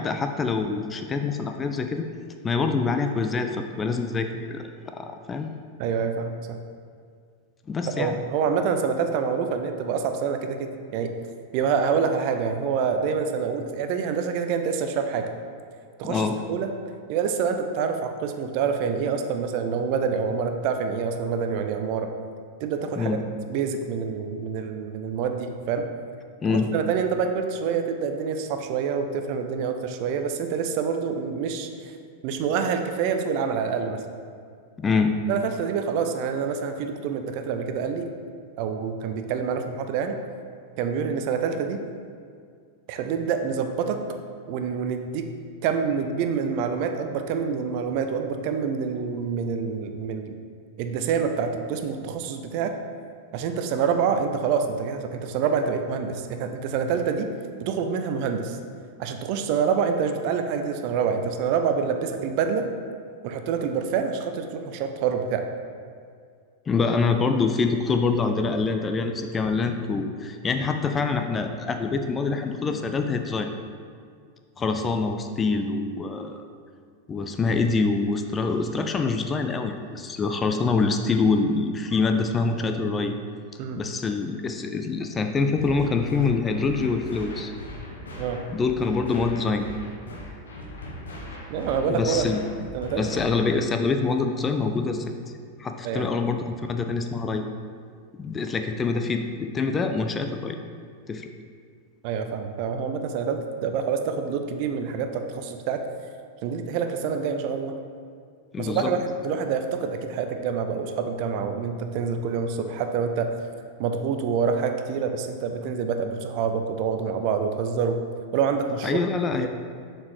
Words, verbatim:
حتى لو شيتات مثلا او حاجات زي كده، ما هي برضه بيبقى عليها كويزات، فبتبقى لازم تذاكر. آه، فاهم؟ ايوه ايوه فاهمك صح. بس اه يعني هو عامة سنة تالتة معروفة إن هي بتبقى أصعب سنة كده كده يعني. بيبقى هقول لك على حاجة يعني، هو دايما سنة أولى إعدادي هندسة كده كده أنت لسه مش فاهم حاجة. تخش سنة اه أولى يبقى لسه بقى أنت بتتعرف على القسم، وبتعرف يعني إيه أصلا مثلا لو مدني أو عمارة، بتعرف يعني إيه أصلا مدني ويعني إيه عمارة. تبدأ تاخد حاجات امم بيزك من ال من ال من المواد دي، فاهم. تخش سنة امم تانية أنت بقى كبرت شوية، تبدأ الدنيا تصعب شوية وبتفهم الدنيا أكتر شوية، بس أنت لسه برضو مش مش مؤهل كفاية لسوق العمل على الأقل مثلا. السنه امم الثالثه دي خلاص يعني. انا مثلا في دكتور من الدكاتره قبل كده قال لي، او كان بيتكلم معانا في المحاضره يعني، كان بيقول ان سنه ثالثه دي احنا بنبدا نظبطك ون- ونديك كم كبير من المعلومات، اكبر كم من المعلومات واكبر كم من ال من ال من الدسامه بتاعت القسم والتخصص بتاعك. عشان انت في سنه رابعه انت خلاص، انت كده انت في سنه رابعه انت بقيت مهندس انت سنه ثالثه دي بتخرج منها مهندس. عشان تخش سنه رابعه انت مش بتتعلم حاجه جديده في سنه رابعه، انت في سنه رابعه بنلبسك البدله ونحط لك البرفان عشان خاطر تروح مشروع التخرج بتاعك. بقى انا برضو في دكتور برضو عندنا قال لنا تقريبا نفس الكلام، قال لنا انتوا يعني حتى فعلا احنا اغلبيه المواد اللي احنا بناخدها في سنه ثالثه هي ديزاين، خرسانه وستيل و... واسمها ايه دي، واستراكشر مش ديزاين قوي يعني، بس خرسانه والستيل، وفي ماده اسمها منشآت الري. امم بس ال- الس- السنتين اللي فاتوا اللي هم كانوا فيهم الهيدرولوجي والفلويدز، اه دول كانوا برضو مواد ديزاين. لا انا بقول لك بس هو سنه بس ثالثه. اغلبيه بس اغلبيه مواد الديزاين موجوده السكت. حتى في الترم ايوه الاول برضو كان في ماده تانية اسمها ري، قلت لك الترم ده فيه، الترم ده منشآت الري تفرق. ايوه فاهم فاهم. هو عامة سنة تالتة تبدأ بقى خلاص تاخد لود كبير من الحاجات بتاعت التخصص بتاعك، عشان دي اللي تأهلك للسنة الجاية إن شاء الله. بس والله بالظبط. الواحد الواحد هيفتقد أكيد حياة الجامعة بقى وأصحاب الجامعة، وإن أنت بتنزل كل يوم الصبح حتى لو أنت مضغوط ووراك حاجات كتيرة، بس أنت بتنزل بقى تقابل صحابك وتقعدوا مع بعض وتهزروا، ولو عندك مشروع ايوه لا لا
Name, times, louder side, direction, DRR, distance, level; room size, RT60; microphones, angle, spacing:
voice 1, 0.0-2.0 2.4-5.5 7.7-8.2 16.0-16.4 23.0-23.2 26.4-26.7 34.8-35.2 66.7-73.5 74.6-76.4 77.1-83.2 83.8-87.5 88.5-89.7 91.9-92.4 92.9-95.2 95.6-97.4 98.2-100.6 101.1-101.3 108.5-108.9 118.8-119.5, left 4 dB, 20° left, 6 dB, 0.4 m, -25 dB
voice 2, 5.8-6.4 8.0-11.1 11.5-15.2 16.0-16.7 17.1-22.1 22.6-23.2 23.5-25.8 26.5-31.7 32.2-34.0 35.3-38.1 38.6-40.2 40.8-41.8 42.9-44.0 44.5-45.3 45.6-50.3 50.8-52.7 53.3-57.3 57.6-58.6 59.0-62.7 63.2-65.5 83.6-83.8 88.2-88.4 91.5-92.3 92.7-93.1 95.8-96.1 102.0-105.8 106.4-107.7 108.6-113.3 113.8-118.0 118.3-119.0 119.4-119.5, right 6 dB, 45° right, 6 dB, 0.5 m, -26 dB
sound 1, 85.6-93.6, left 1 dB, 70° left, 0.9 m, -39 dB
6.8 x 4.4 x 3.2 m, 2.1 s
figure-of-eight pair, 90°, 0 cm